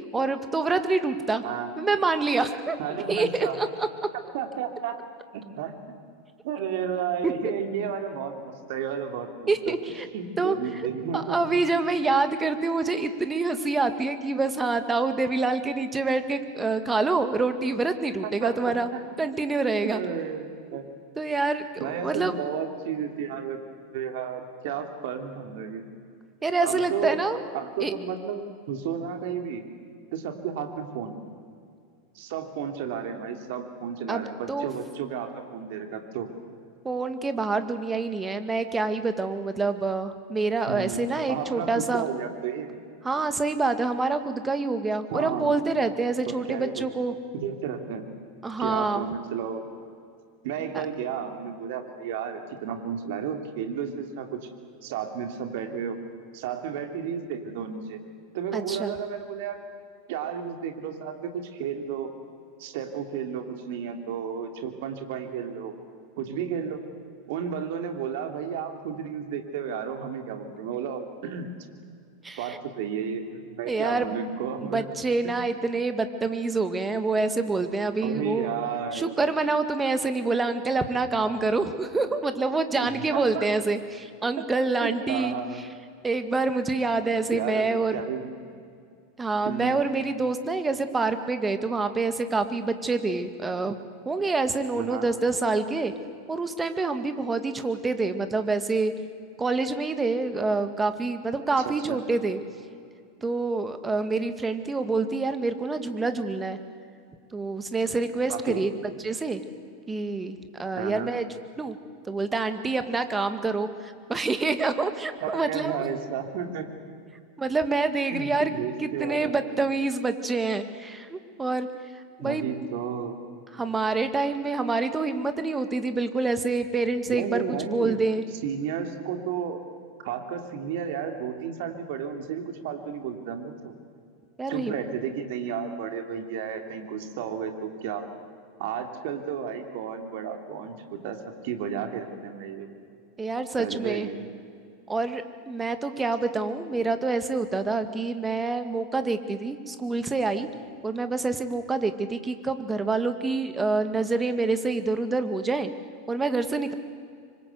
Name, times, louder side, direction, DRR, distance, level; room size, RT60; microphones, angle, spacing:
voice 1, 0.1-1.4 1.8-3.9 7.2-7.3 9.5-10.1 10.4-10.6 11.1-18.9 19.2-20.0 21.2-22.3 26.4-27.5 27.8-27.9 34.1-34.7 36.8-42.0 43.0-47.1 48.4-49.1 50.7-50.8 58.5-58.9 72.2-72.6 73.7-74.1 74.6-78.5 78.9-85.4 86.0-88.0 89.2-93.8 94.1-95.9 96.3-98.9 99.4-102.4 103.2-106.6 107.3-108.7 109.0-109.4 109.9-111.8 112.1-115.8 117.4-118.5 118.8-121.7 122.2-122.5 123.5-128.2 134.4-134.7 143.2-144.1 144.9-150.5 150.8-155.7 156.1-156.7, right 3 dB, 15° right, 8 dB, 2.1 m, -27 dB
voice 2, 2.8-3.6 4.3-5.0 5.3-5.7 6.4-9.8 10.1-11.4 18.2-19.0 19.8-20.8 21.8-23.6 23.9-25.8 26.6-27.2 27.5-29.6 30.1-31.2 32.1-36.3 40.7-41.0 41.3-42.8 45.1-45.6 46.3-46.9 47.3-48.0 48.6-49.6 50.4-54.4 54.8-56.0 56.3-58.0 58.3-59.6 60.1-62.1 62.6-65.7 66.2-66.8 67.3-71.5 72.4-74.8 75.2-75.3 78.0-79.1 82.8-83.4 84.8-85.6 87.3-88.3 89.4-89.8 94.8-95.1 101.5-102.0 108.3-108.6 110.7-111.1 115.2-116.7 118.1-119.7 122.2-123.2 127.1-128.0 128.4-129.6 130.0-133.7 134.5-138.0 138.6-141.2 141.4-142.7 143.6-144.2, right 7 dB, 60° right, 5 dB, 2.9 m, -32 dB
26.5 x 24.5 x 8.1 m, 2.3 s
figure-of-eight pair, 85°, 0 cm